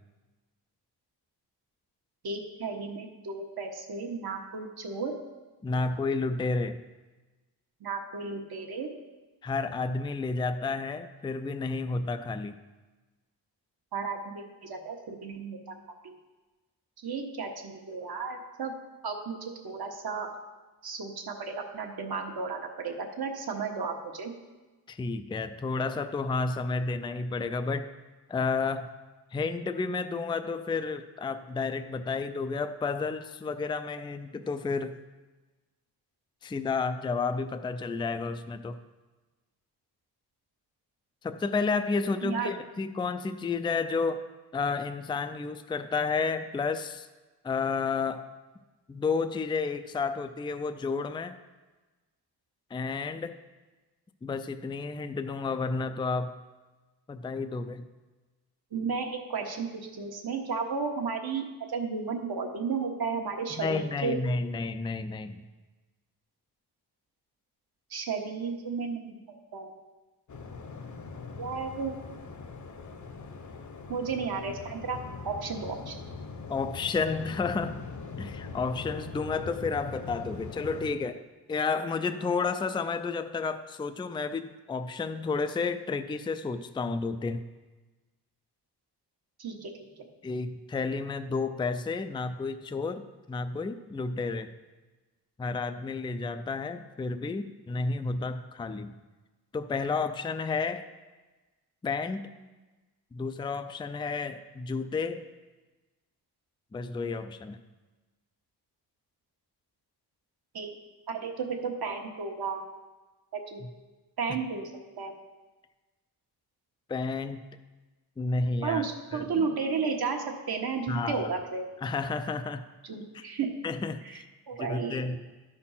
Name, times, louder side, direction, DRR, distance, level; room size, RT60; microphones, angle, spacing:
voice 1, 2.2-5.1 7.8-8.9 13.9-15.8 16.0-16.1 17.0-18.7 19.0-19.4 19.6-20.3 20.8-24.3 42.2-42.5 58.7-59.7 59.9-64.2 67.9-69.2 69.5-69.7 71.4-71.9 73.9-75.0 75.2-76.0 89.4-89.7 110.5-110.7 111.1-112.6 113.3-113.6 114.2-114.7 115.0-115.1 118.6-121.7 122.8-123.5 124.0-125.0, right 5 dB, 65° right, 2 dB, 1.4 m, -33 dB
voice 2, 5.6-6.8 9.4-12.6 24.9-27.9 28.3-28.9 29.3-35.0 36.4-38.8 41.2-47.1 47.4-48.3 48.9-51.4 52.7-53.4 54.2-56.3 57.1-57.9 63.5-65.4 76.5-77.8 78.2-81.2 81.5-87.4 90.2-94.5 95.4-98.9 99.5-100.9 101.8-102.3 103.1-105.3 106.7-107.6 116.9-117.4 118.2-118.9 119.1-119.2 120.9-121.3 121.8-122.7 123.1-123.2 123.6-124.3 124.6-125.2, left 4 dB, 10° left, 10 dB, 0.4 m, -31 dB
Waves surf, 70.3-81.0, left 4 dB, 45° left, 0.9 m, -41 dB
12.0 x 4.4 x 5.6 m, 1.2 s
cardioid pair, 100°, 41 cm